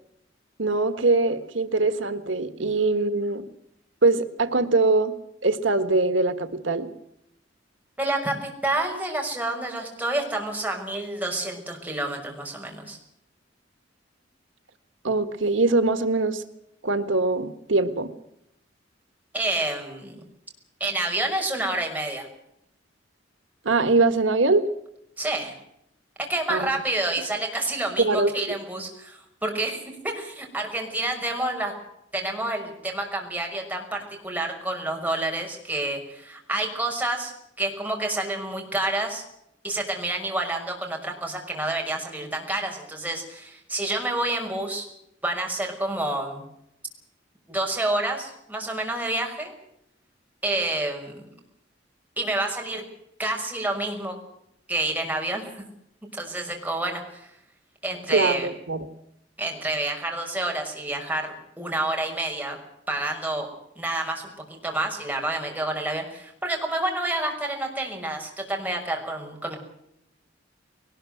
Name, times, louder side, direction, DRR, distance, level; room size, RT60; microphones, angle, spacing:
voice 1, 0.6-3.5 4.0-5.1 5.4-6.9 15.0-16.4 16.8-18.1 23.7-24.6 26.5-26.7 28.0-28.6 58.1-58.9, right 3 dB, 85° right, 11 dB, 1.6 m, -22 dB
voice 2, 8.0-13.0 19.3-20.2 20.8-22.3 25.2-25.5 26.2-31.7 32.1-39.2 39.6-44.9 45.2-46.4 47.5-49.5 50.4-51.2 52.2-52.8 53.2-54.2 54.7-55.6 56.0-57.3 57.8-58.5 59.4-62.6 62.9-63.5 63.8-69.6, right 2 dB, 10° right, 1 dB, 5.9 m, -29 dB
21.5 x 20.0 x 7.9 m, 0.77 s
head